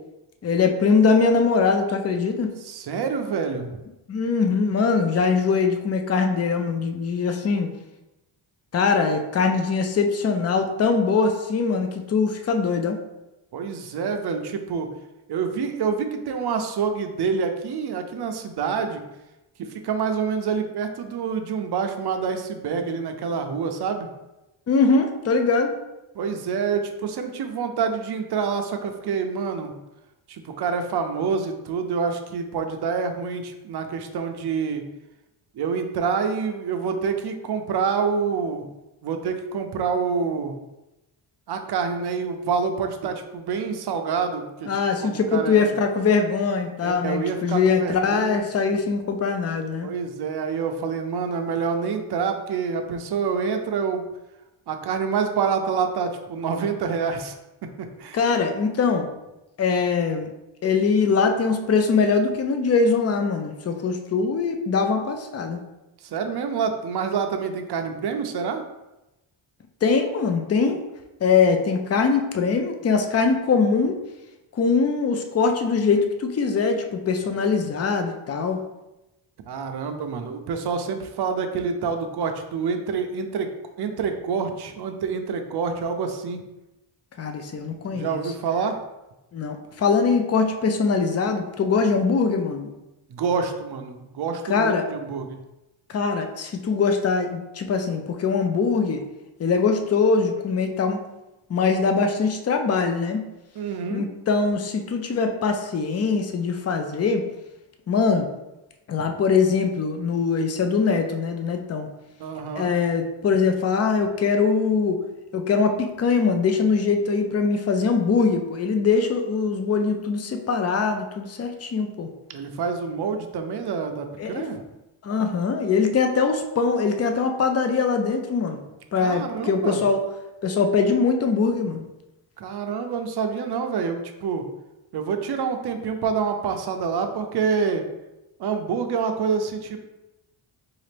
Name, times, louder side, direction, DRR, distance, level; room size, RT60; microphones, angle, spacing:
voice 1, 0.4-2.5 4.1-7.7 8.7-13.0 24.7-25.8 44.7-49.9 58.1-59.1 59.6-60.3 60.6-65.6 69.8-70.8 71.2-74.0 74.5-78.6 87.2-88.2 89.3-92.7 94.5-94.9 95.9-99.0 99.4-101.0 101.5-103.2 103.9-107.2 107.9-108.3 108.9-111.9 112.6-115.0 115.3-122.1 124.2-124.5 125.0-128.6 128.9-130.0 130.4-131.8, left 5 dB, 35° left, 5 dB, 0.4 m, -22 dB
voice 2, 2.6-3.8 13.5-14.9 15.3-19.0 19.6-24.1 26.1-29.7 30.3-34.8 35.6-38.7 39.0-40.6 41.5-44.7 45.0-45.7 46.8-48.4 49.8-54.0 54.7-57.3 57.8-58.2 66.0-68.6 79.5-83.5 83.8-86.4 87.9-88.8 93.1-95.4 103.6-104.0 112.2-112.7 122.3-124.6 129.0-129.8 132.4-134.4 134.9-137.8 138.4-139.8, right 6 dB, 55° right, 5 dB, 0.5 m, -27 dB
4.0 x 2.5 x 3.3 m, 0.97 s
wide cardioid pair, 115°, 49 cm